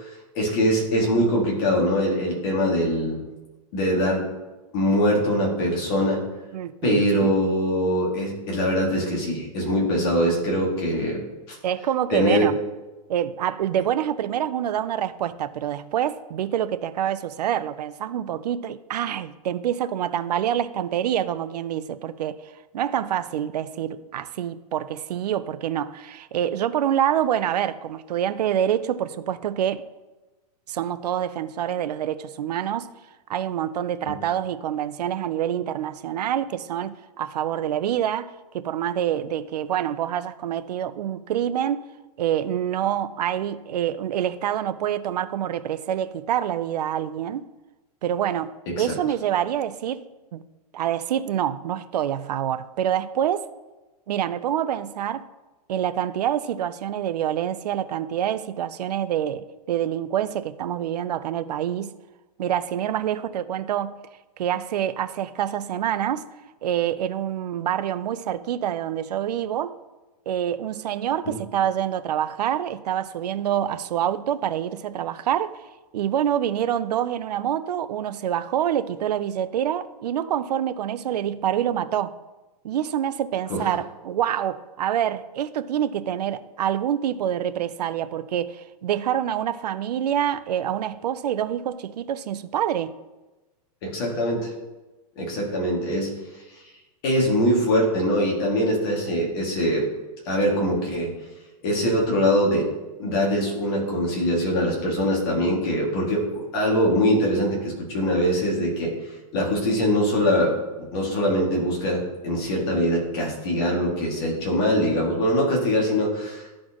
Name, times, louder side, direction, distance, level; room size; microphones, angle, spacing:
voice 1, 0.3-3.2 3.7-4.2 4.7-6.2 6.8-11.2 11.5-11.6 12.1-12.5 34.1-34.2 48.7-49.0 83.5-83.6 93.8-94.5 95.2-96.1 97.0-99.8 100.2-101.1 101.6-102.7 103.0-108.9 109.3-110.5 110.9-116.5, equal, 40° left, 2.1 m, -23 dB
voice 2, 6.5-7.3 11.6-12.6 13.1-29.9 30.7-32.9 33.3-41.9 42.2-47.5 48.0-50.0 50.3-50.4 50.7-53.5 54.1-55.2 55.7-61.9 62.4-64.0 64.4-66.2 66.6-69.7 70.3-75.6 75.9-82.2 82.6-92.9, right 10 dB, 85° right, 0.5 m, -26 dB
12.5 x 4.3 x 3.0 m
supercardioid pair, 165°, 20 cm